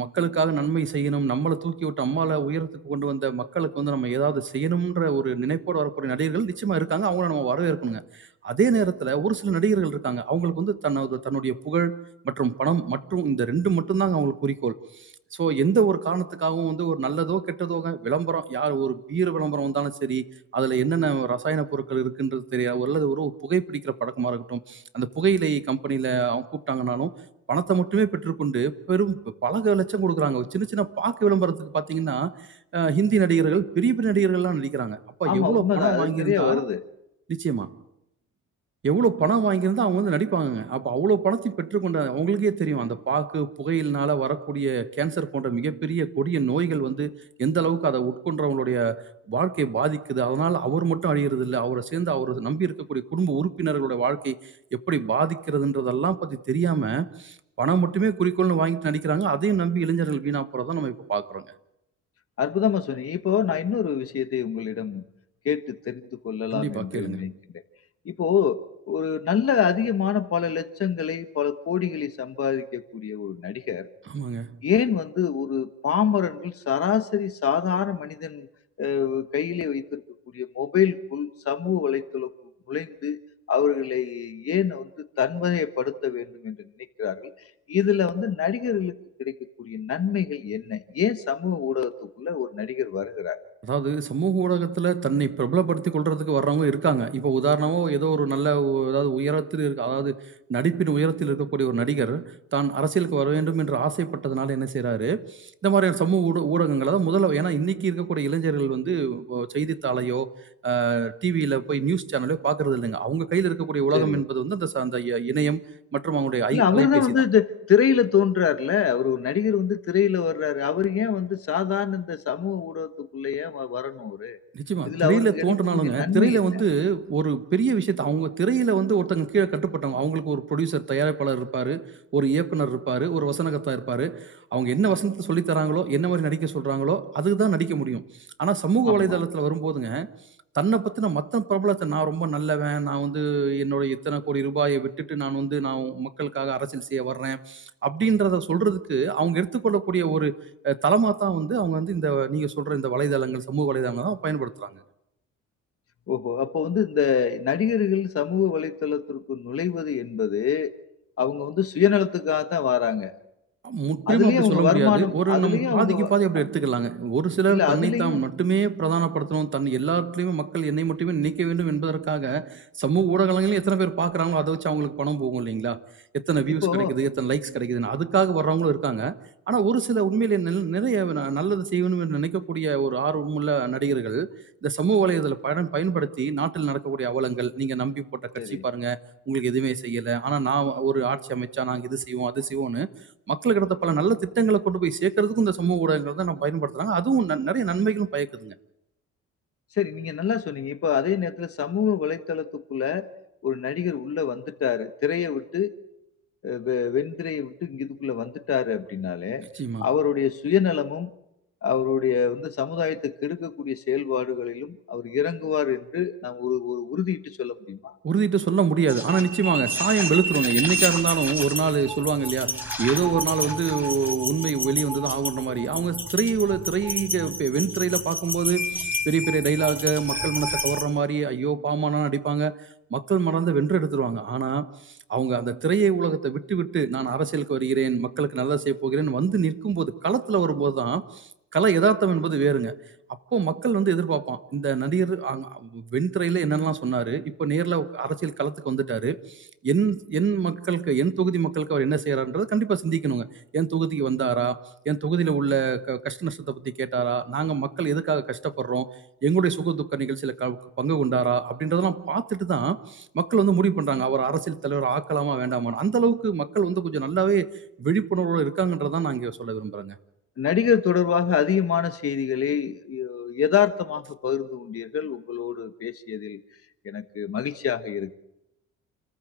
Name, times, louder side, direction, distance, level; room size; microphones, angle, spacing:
voice 1, 0.0-14.8 15.4-27.1 27.5-32.3 32.7-36.6 37.3-37.7 38.8-54.4 54.7-61.4 66.5-67.4 74.1-74.6 93.6-110.3 110.6-115.6 115.9-117.0 124.5-131.9 132.1-138.0 138.4-140.1 140.5-150.3 150.6-154.8 163.6-175.9 176.1-179.2 179.5-184.3 184.6-189.0 189.3-192.9 193.3-198.5 209.5-209.9 218.0-232.6 232.9-234.7 235.1-242.9 243.3-253.3 253.5-258.9 259.2-267.5 267.8-269.9, right 6 dB, 40° right, 1.3 m, -24 dB
voice 2, 35.3-36.8 62.4-65.0 65.4-67.3 68.0-68.6 68.9-73.9 74.6-78.5 78.8-80.0 80.3-82.3 82.7-83.2 83.5-84.9 85.2-86.6 87.0-87.3 87.7-88.9 89.2-93.4 113.9-114.2 116.5-124.4 124.9-126.6 138.8-139.2 156.1-160.7 161.2-163.1 164.1-166.1 166.4-166.5 167.5-168.2 176.6-176.9 188.4-188.6 199.8-203.1 203.4-205.7 206.4-209.5 209.8-211.1 211.6-217.9 270.4-276.4 276.8-278.2, left 8 dB, 50° left, 1.4 m, -25 dB
sound 1, 218.9-230.8, right 1 dB, 5° right, 4.9 m, -29 dB
28.5 x 14.5 x 7.7 m
cardioid pair, 90°, 30 cm